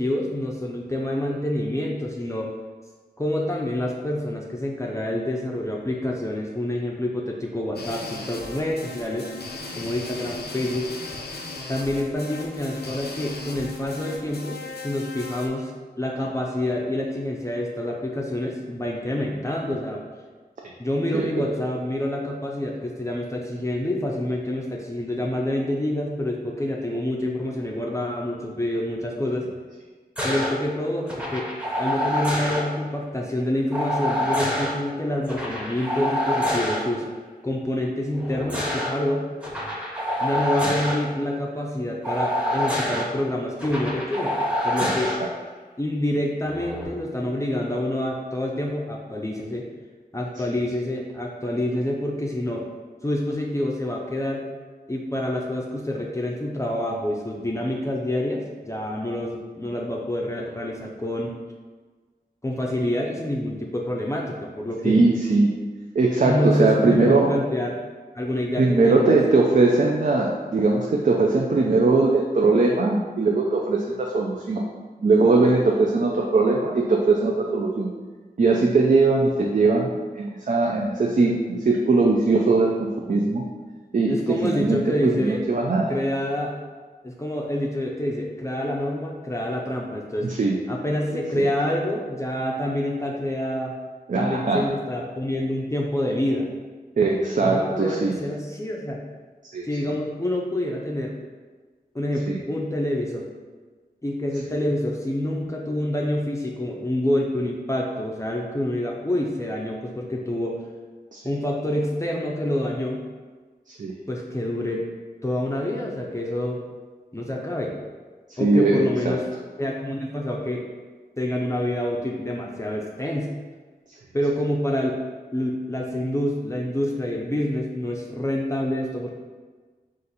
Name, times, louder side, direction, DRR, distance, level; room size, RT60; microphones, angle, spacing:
voice 1, 0.0-2.5 3.2-9.3 9.7-10.9 11.7-20.0 20.8-29.5 30.2-31.5 31.8-37.1 37.4-39.3 40.2-44.4 44.6-45.2 45.8-49.7 50.1-52.7 53.0-54.5 54.9-61.3 62.4-65.0 66.2-67.8 68.1-69.2 84.1-85.4 85.9-86.6 87.0-90.3 90.7-93.7 94.2-96.5 97.4-99.0 99.6-101.1 101.9-103.3 104.0-110.6 111.2-113.0 114.1-114.8 115.2-116.6 117.1-117.7 118.4-119.2 119.6-120.6 121.2-123.3 124.1-125.0 125.3-129.1, left 1 dB, 20° left, -2 dB, 0.5 m, -27 dB
sound 1, 7.8-15.5, left 2 dB, 85° left, 0.5 m, -37 dB
voice 2, 21.1-21.6 44.8-44.9 64.8-65.5 65.9-67.3 68.6-74.6 75.0-77.9 78.4-83.4 83.9-84.1 84.4-85.9 90.2-90.6 91.1-91.5 94.1-94.6 97.0-98.1 99.5-99.7 102.3-102.4 111.1-111.2 113.8-114.0 118.3-119.2, right 3 dB, 55° right, -1 dB, 0.4 m, -20 dB
sound 2, 30.2-30.5 31.1-32.6 33.7-34.7 35.3-36.8 38.1-38.9 39.4-41.0 42.0-43.0 43.6-45.2 46.5-46.8, equal, 5° right, 0.9 m, -26 dB
3.9 x 2.5 x 4.0 m, 1.4 s
wide cardioid pair, 70°, 16 cm